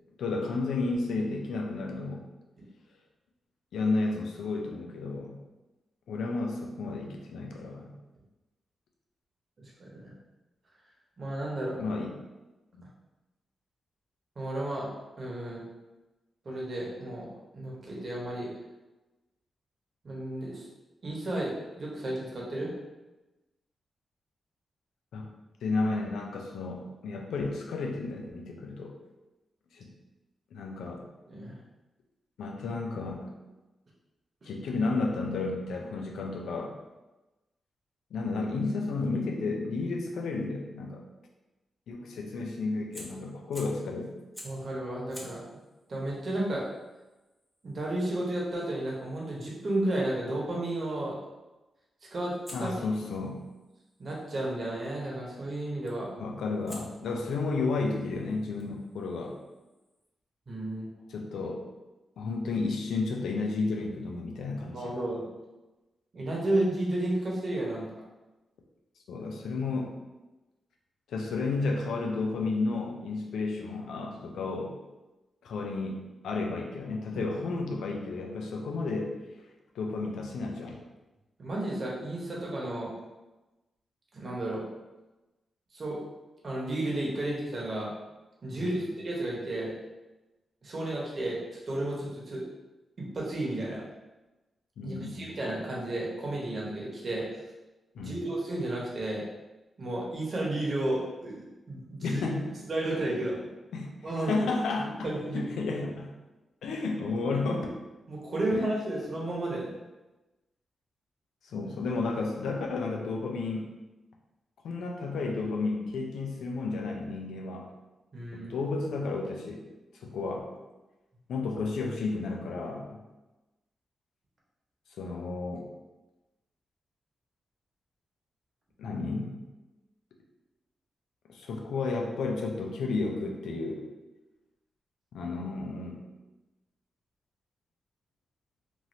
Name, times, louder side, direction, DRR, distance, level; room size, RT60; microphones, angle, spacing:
voice 1, 0.2-2.2 3.7-5.4 6.1-7.9 11.8-12.2 25.1-25.3 25.6-28.9 29.7-29.9 30.5-31.0 32.4-33.3 34.4-36.7 38.1-41.0 41.9-44.2 52.5-53.4 56.2-59.3 61.1-61.6 62.2-64.8 69.1-69.9 71.1-74.7 75.4-79.2 79.7-80.8 88.5-88.8 94.8-95.3 97.9-98.3 102.0-102.4 103.7-105.1 105.3-106.1 106.6-107.7 108.5-108.7 111.5-113.7 114.6-117.7 118.3-119.6 120.0-120.4 121.3-123.0 125.0-125.7 128.8-129.4 131.3-133.8 135.1-136.0, left 3 dB, 85° left, 1 dB, 0.5 m, -32 dB
voice 2, 9.6-10.1 11.2-11.8 14.4-14.9 15.2-15.6 16.4-18.5 20.0-20.6 21.0-22.7 31.3-31.6 44.4-45.4 45.9-46.6 47.6-51.2 52.1-52.3 52.6-52.7 54.0-56.1 60.5-60.9 64.7-65.2 66.1-67.8 77.1-77.2 81.4-82.9 84.1-84.6 85.7-86.0 86.4-87.9 88.4-89.7 90.6-91.4 91.7-92.4 93.0-93.8 94.8-97.3 98.0-99.2 99.8-102.2 102.7-103.5 104.0-104.4 104.8-105.5 108.1-109.7 118.1-118.5, right 1 dB, 55° right, -4 dB, 1.0 m, -32 dB
Fire, 42.9-43.9 44.3-44.7 45.1-50.0 52.4-54.5 55.9-56.2 56.7-60.1, equal, ahead, 0.8 m, -52 dB
3.0 x 2.6 x 2.7 m, 1.1 s
cardioid pair, 55°, 0 cm